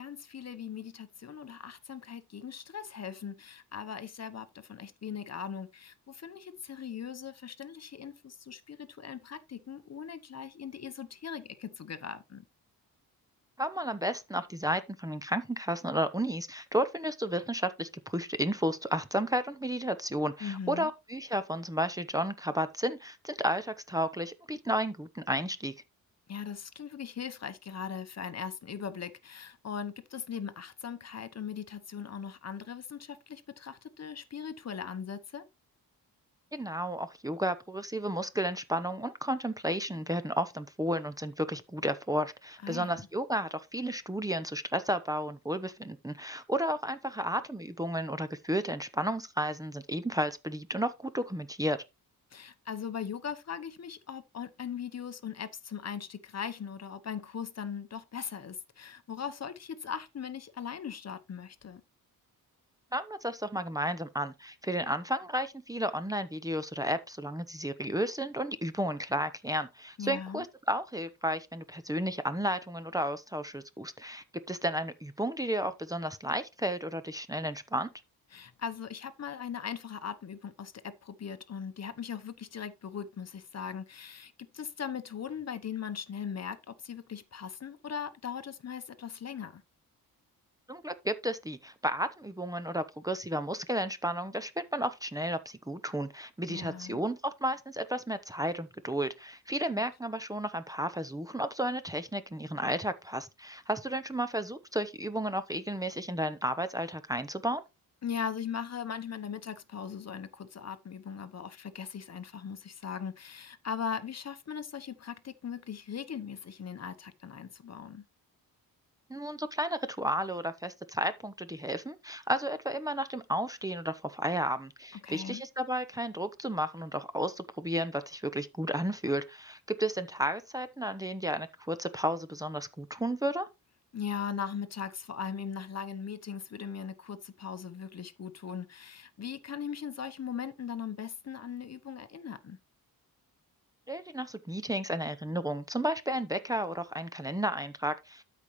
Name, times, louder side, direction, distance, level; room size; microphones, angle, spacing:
voice 1, 0.0-12.4 20.4-20.9 26.3-35.4 42.6-43.1 52.3-61.8 70.0-70.4 78.3-89.6 96.5-97.0 99.7-99.8 108.0-118.0 125.0-125.4 133.9-142.6, left 7 dB, 45° left, 0.9 m, -39 dB
voice 2, 13.6-25.7 36.5-51.8 62.9-77.9 90.7-107.6 119.1-133.5 143.9-148.2, equal, 10° right, 0.8 m, -33 dB
12.5 x 5.1 x 3.1 m
cardioid pair, 100°, 37 cm